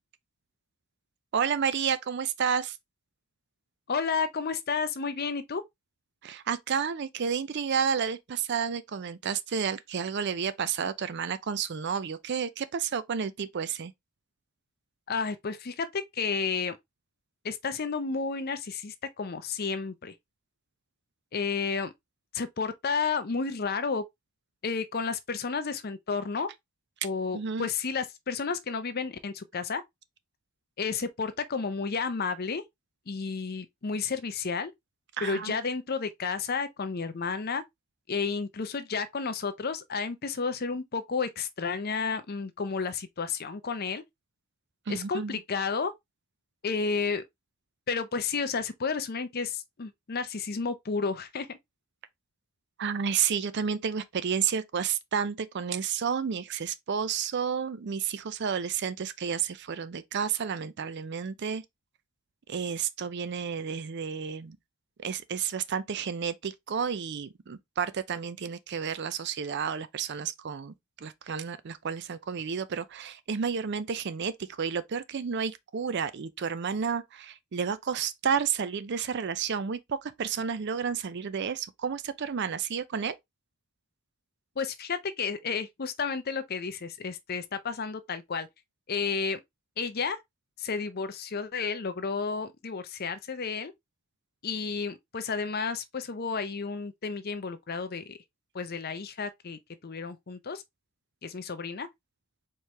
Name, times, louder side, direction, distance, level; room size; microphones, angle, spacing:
voice 1, 1.3-2.8 6.2-13.9 27.3-27.7 35.2-35.6 44.9-45.4 52.8-61.6 62.5-64.6 65.0-83.1, right 7 dB, 50° right, 0.4 m, -31 dB
voice 2, 3.9-5.6 15.1-16.8 17.4-20.1 21.3-21.9 22.3-24.0 24.6-26.5 27.0-29.8 30.8-32.6 33.1-34.7 35.2-37.6 38.1-44.0 44.9-45.9 46.6-47.2 47.9-51.6 84.6-88.5 88.9-89.4 89.8-90.2 90.6-93.7 94.4-98.2 98.5-100.6 101.2-101.9, left 5 dB, 45° left, 0.6 m, -31 dB
4.6 x 3.1 x 3.3 m
head